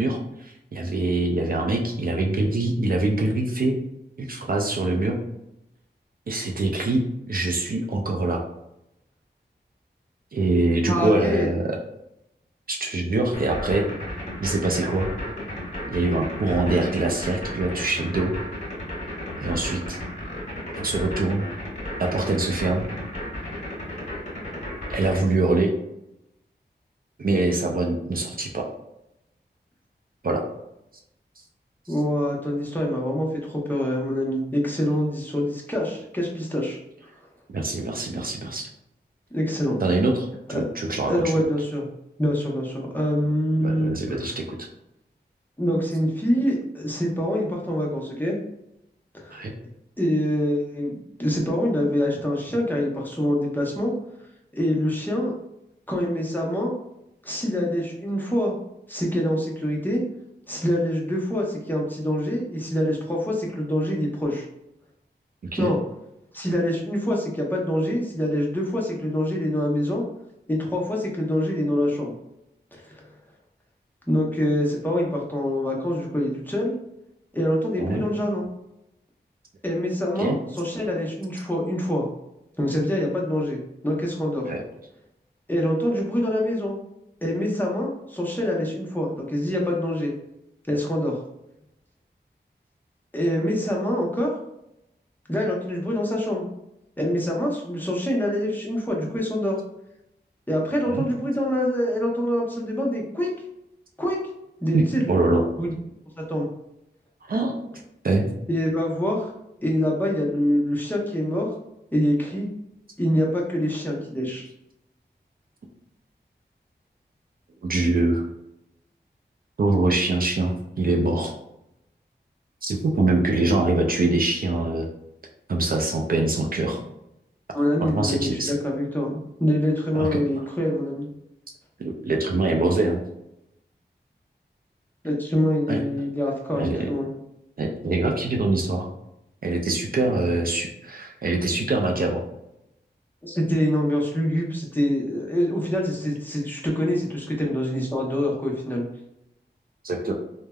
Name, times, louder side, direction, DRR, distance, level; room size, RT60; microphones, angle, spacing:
voice 1, 0.0-3.8 4.2-5.2 6.3-8.4 10.3-11.8 12.7-13.9 14.4-15.1 15.9-18.3 19.4-20.0 20.7-21.4 22.0-22.9 24.9-25.7 27.2-28.7 30.2-30.5 37.5-38.7 39.8-41.3 43.6-44.7 49.3-49.5 65.5-65.7 77.8-78.0 80.2-80.4 84.4-84.6 100.9-101.0 104.7-105.4 107.2-107.6 108.0-108.3 117.6-118.2 119.6-121.3 122.6-124.9 125.5-126.8 127.8-128.5 129.9-130.2 131.8-133.0 135.7-135.8 136.5-136.9 137.6-138.9 139.4-142.2 149.8-150.1, right 2 dB, 55° right, 1 dB, 0.4 m, -24 dB
voice 2, 10.9-11.5 31.9-36.8 39.3-39.8 40.5-40.6 41.0-41.8 42.2-44.3 45.6-48.4 49.2-49.4 50.0-53.9 54.5-55.3 55.9-56.7 57.2-58.6 58.9-60.0 60.5-64.4 65.6-65.8 66.3-70.0 70.5-72.1 72.7-73.0 74.1-76.7 77.3-78.5 79.6-82.1 82.6-84.5 85.5-86.8 87.2-90.1 90.7-91.2 93.1-94.3 95.3-96.5 97.0-99.6 100.5-103.3 104.0-104.2 104.6-105.7 106.2-106.5 108.5-109.3 109.6-111.5 111.9-112.5 113.0-114.5 127.5-131.1 135.0-137.1 143.2-148.8, equal, 10° left, -3 dB, 0.7 m, -25 dB
sound 1, 13.3-25.2, left 1 dB, 40° left, 1.2 m, -33 dB
3.3 x 2.1 x 2.2 m, 0.84 s
wide cardioid pair, 65°, 18 cm